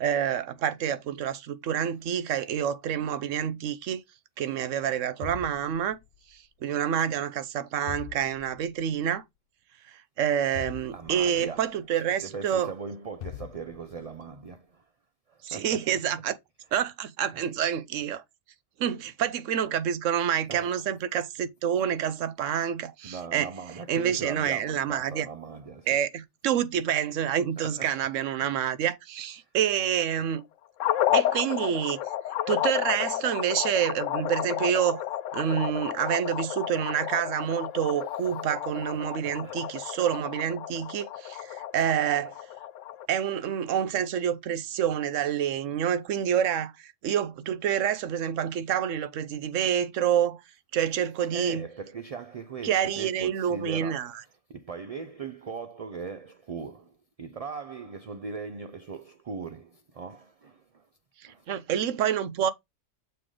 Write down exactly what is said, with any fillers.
eh, a parte appunto la struttura antica, e ho tre mobili antichi che mi aveva regalato la mamma, quindi una maglia, una cassapanca e una vetrina, ehm, La e poi madia. tutto il Se pensi resto. siamo in pochi a sapere cos'è la madia. Sì, esatto, penso anch'io. Infatti qui non capiscono mai, chiamano sempre cassettone, cassapanca, No, è una eh, madia, e qui noi ce invece no, è l'abbiamo la in casa, madia. la madia, sì. Eh, tutti penso in Toscana abbiano una madia. E, e quindi tutto il resto invece, eh, per esempio io, mm, avendo vissuto in una casa molto cupa con mobili antichi, solo mobili antichi, eh, è un- mm, ho un senso di oppressione dal legno, e quindi ora io tutto il resto, per esempio anche i tavoli li ho presi di vetro, cioè cerco di Eh, perché c'è anche questo, te chiarire, considera illuminare. il pavimento in cotto che è scuro, i travi che sono di legno e sono scuri, no? E lì poi non può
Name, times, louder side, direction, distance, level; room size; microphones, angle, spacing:
voice 1, 0.0-4.0 4.4-6.0 6.3-9.2 9.9-12.7 15.4-16.4 16.7-18.2 18.8-23.5 23.9-25.3 25.9-30.4 31.1-32.0 32.5-35.0 35.3-42.4 43.1-50.4 50.7-51.6 52.6-54.1 61.5-62.5, right 9 dB, 90° right, 1.1 m, -28 dB
sound 1, 5.2-6.3 7.9-8.8 10.5-11.6 13.2-14.2, left 13 dB, 60° left, 0.6 m, -42 dB
voice 2, 10.9-14.9 15.3-15.9 20.5-20.9 23.0-25.9 27.6-28.0 29.4-29.5 38.2-38.4 39.0-39.9 51.3-54.2 54.5-60.9 61.3-61.5, right 5 dB, 50° right, 0.4 m, -40 dB
sound 2, 30.8-43.1, left 12 dB, 80° left, 0.9 m, -31 dB
6.8 x 3.8 x 4.8 m
omnidirectional pair, 1.3 m